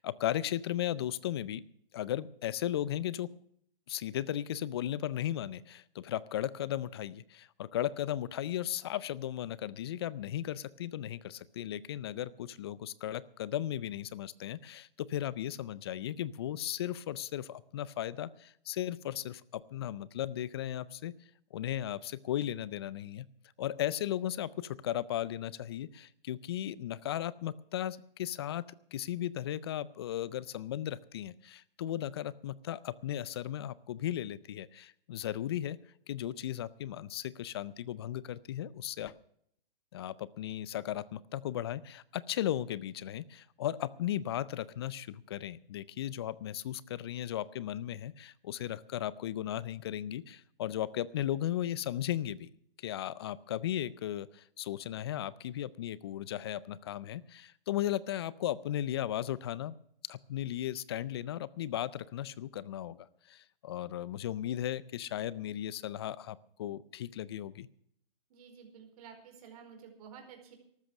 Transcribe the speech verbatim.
अब कार्यक्षेत्र में या दोस्तों में भी अगर ऐसे लोग हैं कि जो सीधे तरीके से बोलने पर नहीं माने, तो फिर आप कड़क कदम उठाइए और कड़क कदम उठाइए और साफ शब्दों में मना कर दीजिए कि आप नहीं कर सकती तो नहीं कर सकती। लेकिन अगर कुछ लोग उस कड़क कदम में भी नहीं समझते हैं, तो फिर आप ये समझ जाइए कि वो सिर्फ़ और सिर्फ़ अपना फ़ायदा, सिर्फ़ और सिर्फ़ अपना मतलब देख रहे हैं आपसे, उन्हें आपसे कोई लेना-देना नहीं है। और ऐसे लोगों से आपको छुटकारा पा लेना चाहिए क्योंकि नकारात्मकता के साथ किसी भी तरह का आप अ, अगर संबंध रखती हैं, तो वो नकारात्मकता अपने असर में आपको भी ले लेती है। ज़रूरी है कि जो चीज़ आपकी मानसिक शांति को भंग करती है, उससे आप आप अपनी सकारात्मकता को बढ़ाएँ, अच्छे लोगों के बीच रहें और अपनी बात रखना शुरू करें। देखिए, जो आप महसूस कर रही हैं, जो आपके मन में है, उसे रखकर आप कोई गुनाह नहीं करेंगी और जो आपके अपने लोग हैं, वो ये समझेंगे भी कि आ आपका भी एक सोचना है, आपकी भी अपनी एक ऊर्जा है, अपना काम है। तो मुझे लगता है आपको अपने लिए आवाज़ उठाना, अपने लिए स्टैंड लेना और अपनी बात रखना शुरू करना होगा। और मुझे उम्मीद है कि शायद मेरी ये सलाह आपको ठीक लगी होगी। जी, जी, बिल्कुल, आपकी सलाह मुझे बहुत अच्छी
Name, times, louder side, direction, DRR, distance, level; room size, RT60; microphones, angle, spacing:
voice 1, 0.0-1.6 1.9-3.3 3.9-21.1 21.5-23.3 23.6-28.6 28.9-35.8 36.1-39.1 39.9-52.5 52.8-59.8 60.1-67.7, left 11 dB, 25° left, 20 dB, 0.5 m, -36 dB
voice 2, 68.3-70.6, right 7 dB, 40° right, 3 dB, 4.7 m, -52 dB
14.0 x 12.5 x 6.4 m, 0.67 s
hypercardioid pair, 145°, 29 cm